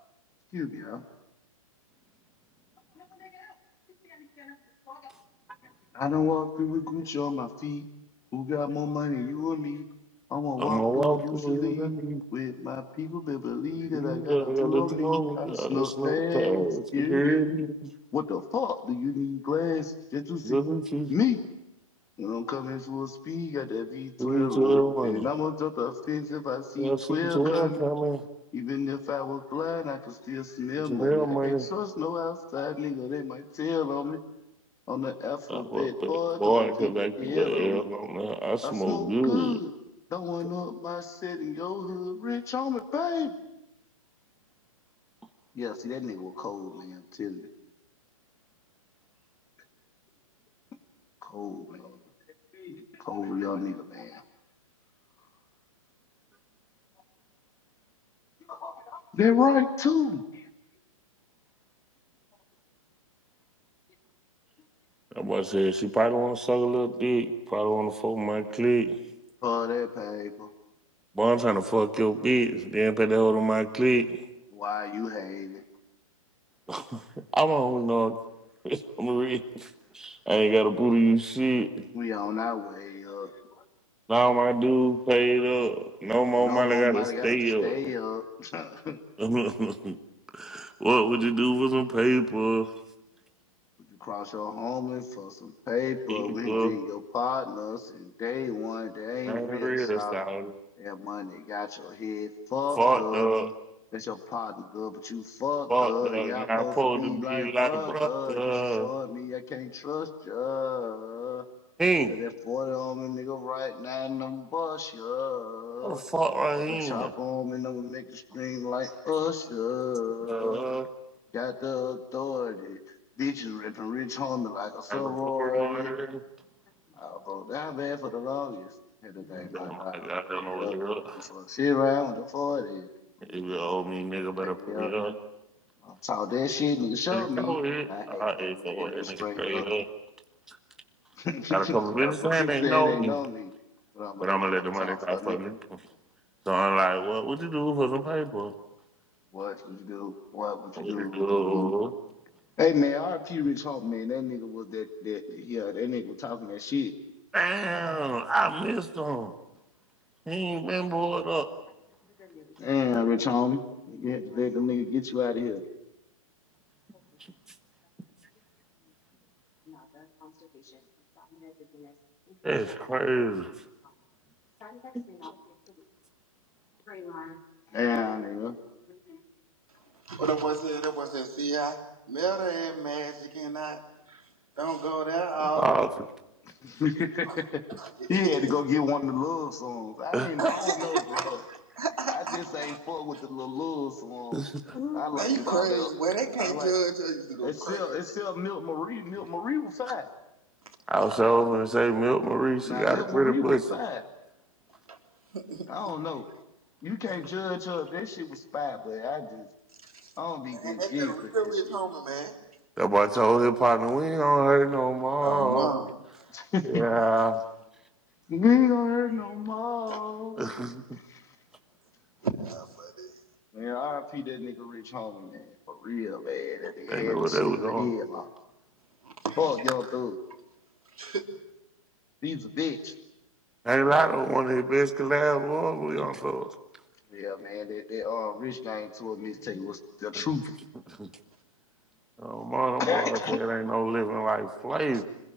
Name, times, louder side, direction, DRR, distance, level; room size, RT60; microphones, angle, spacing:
voice 1, 0.5-1.0 3.0-3.5 4.1-4.6 4.9-5.1 5.9-7.8 8.3-9.8 10.3-11.9 12.3-17.4 18.1-20.6 21.1-21.4 22.2-27.8 28.5-34.2 34.9-37.8 38.6-39.7 40.1-43.3 45.5-47.5 51.2-52.0 52.5-54.2 58.5-60.5 69.4-70.5 74.5-75.6 81.9-83.6 86.4-87.4 87.6-89.0 94.0-100.2 100.8-103.3 103.9-111.4 112.1-116.0 116.7-120.7 121.3-125.9 127.0-128.7 129.0-130.8 131.3-132.9 133.3-133.4 134.1-134.9 135.8-137.6 137.9-139.6 141.2-143.5 143.9-145.4 149.3-151.7 152.6-156.9 162.2-165.6 169.7-170.8 171.2-171.9 172.3-172.7 174.6-175.4 176.9-177.4 177.7-178.6 178.9-179.2 186.6-187.6 188.1-191.4 192.1-194.4 194.7-195.9 196.4-196.7 197.4-200.1 202.7-204.0 205.7-206.3 206.8-209.5 210.2-211.3 216.3-216.8 218.3-220.5 221.1-221.2 223.5-228.3 229.4-230.1 232.2-232.9 237.1-240.6 242.8-243.4, left 6 dB, 15° left, 8 dB, 2.1 m, -31 dB
voice 2, 10.6-12.2 13.9-17.7 20.4-21.1 24.2-25.3 26.8-28.2 30.9-31.7 35.5-36.1 36.4-39.6 65.1-69.0 71.1-74.2 76.7-77.0 77.3-78.2 78.6-79.7 79.9-81.8 84.1-87.8 89.2-90.0 90.3-92.7 96.1-96.7 99.3-100.5 102.8-103.5 105.7-108.9 111.8-112.1 115.8-117.1 120.3-120.9 124.9-126.2 129.3-131.3 133.3-135.1 137.1-139.8 140.5-140.6 141.5-143.1 144.2-145.5 146.5-148.5 150.8-151.9 157.3-159.3 160.3-161.5 172.4-173.5 174.9-175.3 185.6-185.9 190.1-190.5 194.3-194.8 200.9-203.6 212.8-215.7 216.7-217.4 220.4-220.8 226.9-227.9 233.6-236.5 240.9-241.1 242.2-245.0, right 2 dB, 5° right, 5 dB, 1.4 m, -26 dB
voice 3, 180.1-183.8 184.1-184.2 184.6-185.7 187.3-187.4 187.8-188.4 190.4-192.8 195.1-198.0 201.1-201.2 204.9-205.0 205.3-205.9 209.8-210.1 210.5-212.4 215.2-216.3 219.9-220.0 222.2-223.2 229.0-229.4 231.0-231.3, right 4 dB, 90° right, 4 dB, 3.6 m, -31 dB
26.5 x 21.0 x 8.9 m, 0.86 s
hypercardioid pair, 135°, 18 cm